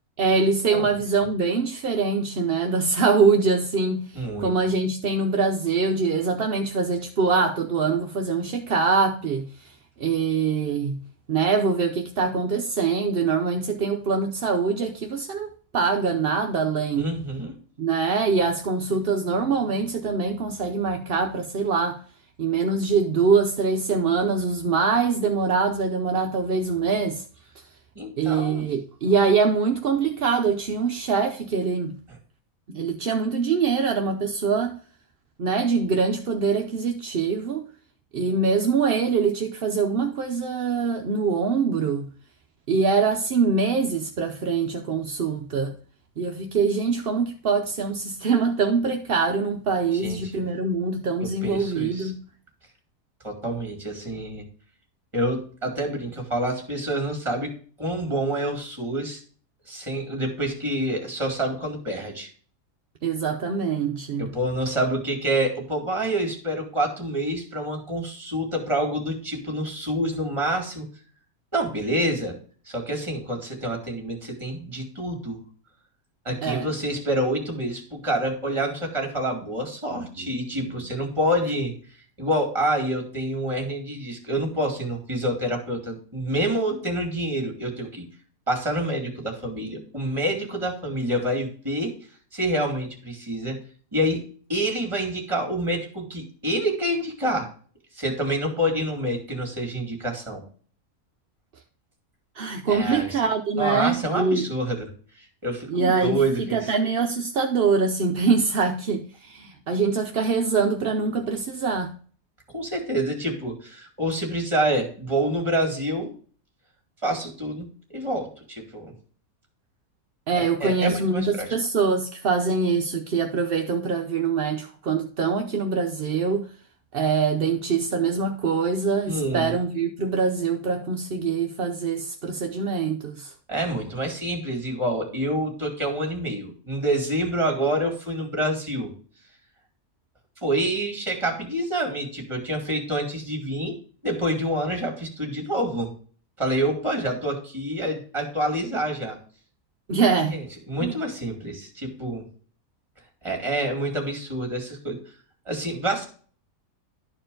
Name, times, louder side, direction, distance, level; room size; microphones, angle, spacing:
voice 1, 0.2-9.7 10.0-11.0 11.3-17.1 17.8-22.0 22.4-27.2 28.2-31.9 32.7-34.8 35.4-37.7 38.1-42.1 42.7-45.7 46.2-52.2 63.0-64.3 76.4-76.7 79.9-80.7 102.4-104.4 105.7-111.9 120.3-126.5 126.9-133.3 149.9-150.4 150.8-151.0, right 5 dB, 50° right, 0.7 m, -24 dB
voice 2, 4.1-4.5 17.0-17.5 28.0-28.7 49.9-50.3 51.2-52.1 53.2-54.5 55.1-57.5 57.8-59.2 59.7-62.3 64.2-70.9 71.5-72.4 72.7-75.4 76.3-81.7 82.2-88.0 88.5-92.0 92.3-93.6 93.9-97.5 97.9-100.4 102.7-103.2 103.6-104.9 105.4-106.7 112.5-116.1 117.0-118.9 120.4-121.5 129.1-129.6 133.5-138.9 140.4-143.8 144.0-145.9 146.4-149.2 150.2-152.3 153.2-155.0 155.5-156.0, right 1 dB, 20° right, 2.2 m, -27 dB
12.0 x 4.6 x 3.8 m
omnidirectional pair, 1.6 m